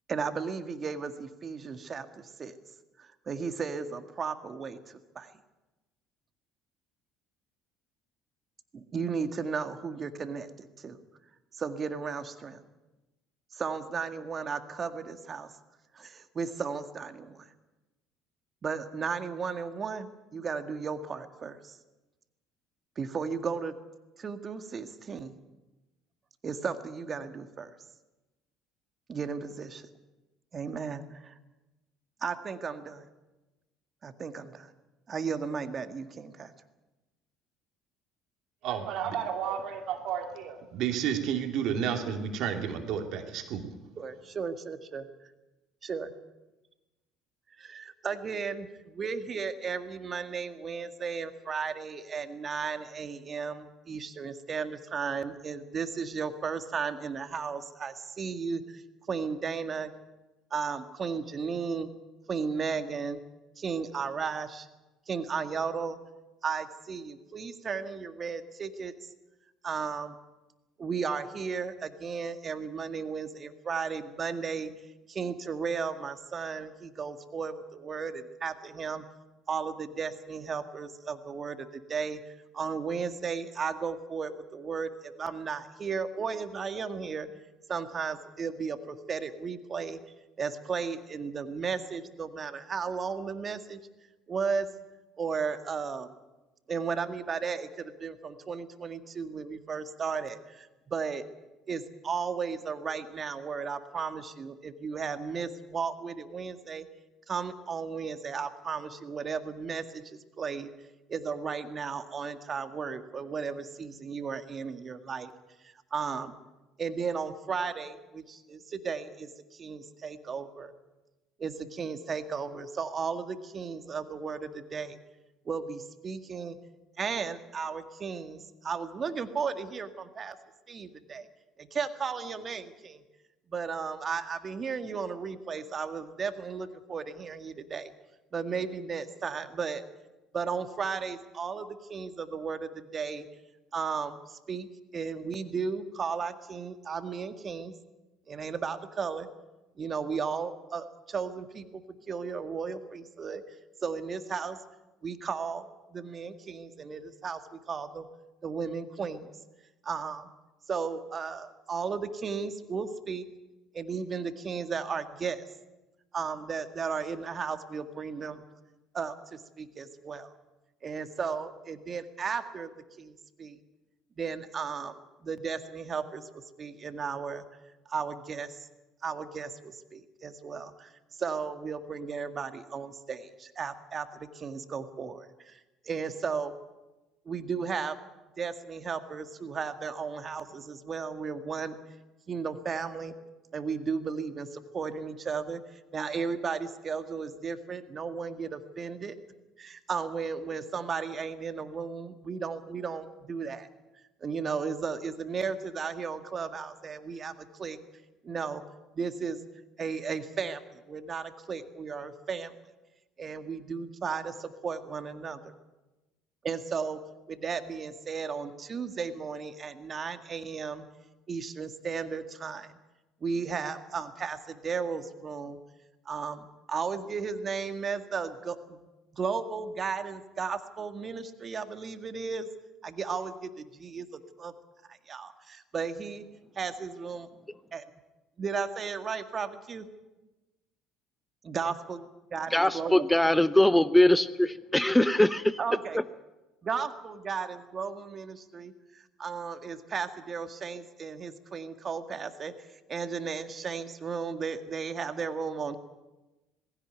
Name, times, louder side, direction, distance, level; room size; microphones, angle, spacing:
voice 1, 0.1-2.5 3.0-5.3 8.7-11.0 11.6-12.6 13.5-15.5 15.9-17.5 18.6-21.8 23.0-23.8 24.2-25.4 26.4-27.7 29.1-29.9 30.5-31.4 32.2-33.1 34.0-34.7 35.1-36.5 44.0-45.1 45.8-46.1 47.6-58.8 59.1-59.9 60.5-61.9 62.3-63.2 63.6-64.7 65.1-66.0 66.4-68.9 69.6-70.2 70.8-74.7 75.1-79.0 79.5-87.3 87.7-90.0 90.4-93.8 94.3-94.7 95.2-96.1 96.7-101.2 101.7-106.9 107.3-110.7 111.1-115.3 115.6-116.4 116.8-120.7 121.4-125.0 125.5-126.6 127.0-130.4 130.7-131.3 131.6-133.0 133.5-137.9 138.3-139.8 140.3-143.3 143.7-147.7 148.3-149.3 149.8-153.4 153.8-154.6 155.0-155.7 155.9-158.1 158.4-159.3 159.8-160.3 160.7-163.2 163.7-165.4 166.1-168.4 168.9-170.3 170.8-172.7 173.0-173.6 174.2-177.4 177.9-178.6 179.0-180.9 181.2-186.5 187.3-188.0 188.4-191.8 192.3-193.1 193.5-199.2 199.6-203.7 204.2-207.8 208.2-208.6 209.0-209.4 209.8-212.5 213.2-215.5 216.4-217.0 217.3-220.8 221.3-222.8 223.2-225.6 226.1-228.8 229.1-232.5 232.8-234.5 234.9-236.2 236.6-237.3 237.7-237.8 238.4-239.9 241.4-243.0 245.6-246.0 246.6-252.5 252.9-255.8, right 5 dB, 40° right, 1.9 m, -35 dB
voice 2, 38.6-43.7, right 8 dB, 60° right, 2.7 m, -31 dB
voice 3, 242.5-245.6, left 1 dB, 5° left, 0.8 m, -22 dB
19.5 x 16.5 x 9.2 m
hypercardioid pair, 60°, 0 cm